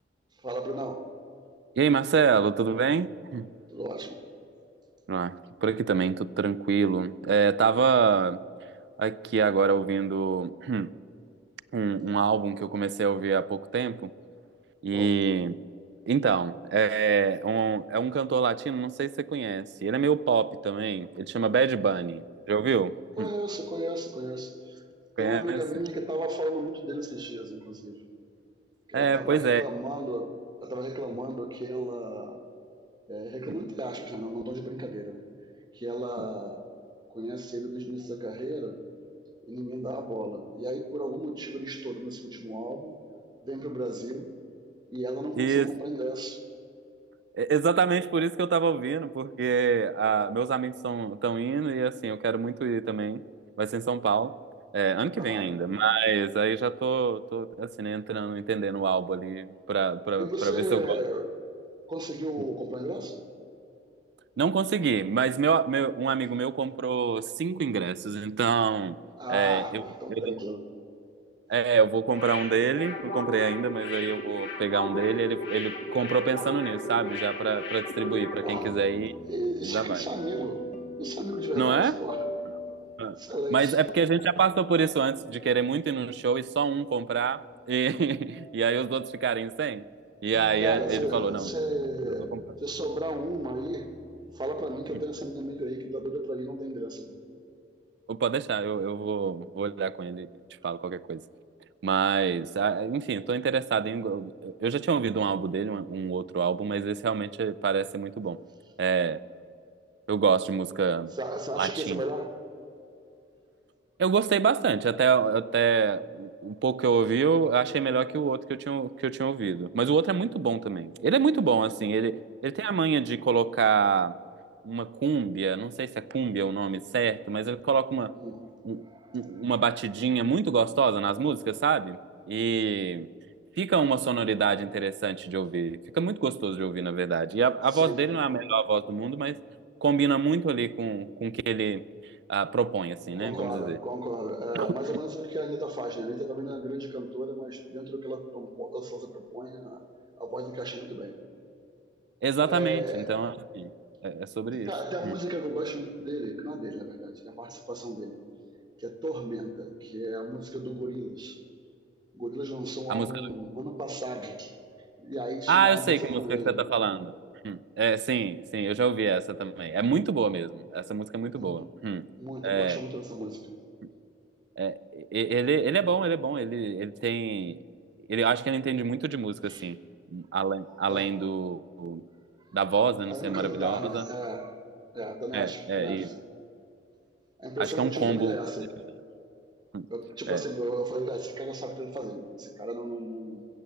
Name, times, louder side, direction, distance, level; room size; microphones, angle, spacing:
voice 1, 0.4-1.1 3.7-4.2 14.9-15.2 23.2-24.8 25.2-28.0 28.9-30.3 30.6-32.4 33.1-35.2 35.7-36.6 37.1-38.8 39.4-42.9 43.4-44.3 44.9-46.4 55.2-55.5 60.2-61.3 61.9-63.2 69.2-70.6 78.4-78.8 79.2-80.7 81.0-82.3 83.1-83.8 90.6-93.9 94.3-97.2 111.1-112.4 121.8-121.9 128.2-128.5 128.8-129.3 137.7-138.0 143.2-149.8 150.2-151.2 152.4-153.1 154.5-158.2 158.8-161.4 162.1-164.6 165.0-166.6 171.2-171.6 172.2-173.5 179.4-179.7 180.9-181.2 182.7-184.6 184.9-186.2 187.4-188.7 189.9-193.5, right 1 dB, 25° right, 0.9 m, -34 dB
voice 2, 1.8-3.5 5.1-8.4 9.0-10.9 11.7-14.1 14.8-15.5 16.1-23.3 25.2-25.6 28.9-29.6 33.5-33.6 45.4-45.7 47.3-53.2 53.6-54.3 54.7-61.0 64.4-69.0 69.3-69.8 70.2-70.4 71.5-79.1 79.6-80.0 81.6-82.0 83.0-83.2 83.5-89.8 90.2-91.5 92.3-92.4 98.1-100.3 100.6-101.2 101.8-108.4 108.8-109.2 110.1-111.1 111.6-112.0 114.0-124.1 124.6-128.1 128.6-128.8 129.1-132.0 132.3-133.1 133.6-139.4 139.8-141.8 142.3-143.8 144.5-144.7 152.2-153.7 154.0-154.7 155.0-155.1 162.9-163.1 165.5-167.2 167.4-172.1 172.4-172.8 174.6-177.6 178.1-179.8 180.1-182.0 182.5-184.0 185.3-186.1 187.6-188.4 189.7-189.9 190.3-190.4, right 6 dB, 65° right, 0.3 m, -26 dB
sound 1, 72.1-78.7 79.0-79.1, left 2 dB, 65° left, 1.9 m, -34 dB
sound 2, 78.5-86.8 87.4-95.5, left 2 dB, 40° left, 0.9 m, -43 dB
15.0 x 8.0 x 7.4 m
head